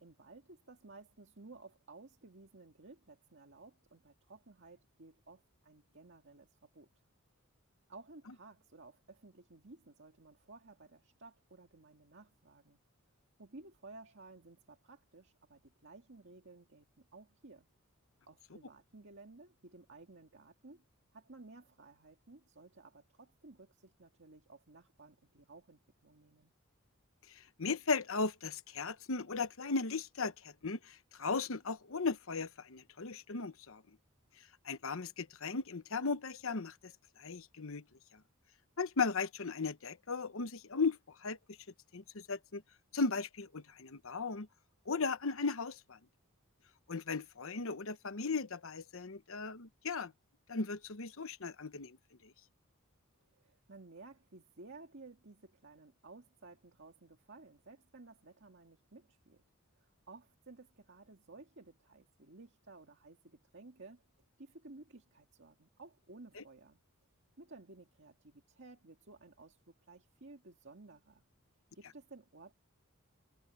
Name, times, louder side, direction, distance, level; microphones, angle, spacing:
voice 1, 0.0-6.9 7.9-12.8 13.4-17.7 18.3-20.8 21.1-26.5 53.3-59.4 59.8-66.8 67.4-71.2 71.7-72.5, right 3 dB, 60° right, 2.0 m, -56 dB
voice 2, 27.6-33.8 34.6-36.9 37.2-37.8 38.8-41.4 41.9-42.6 42.9-44.5 44.9-46.0 46.9-50.1 50.5-52.0 52.2-52.3 66.4-66.5, left 4 dB, 65° left, 1.0 m, -36 dB
head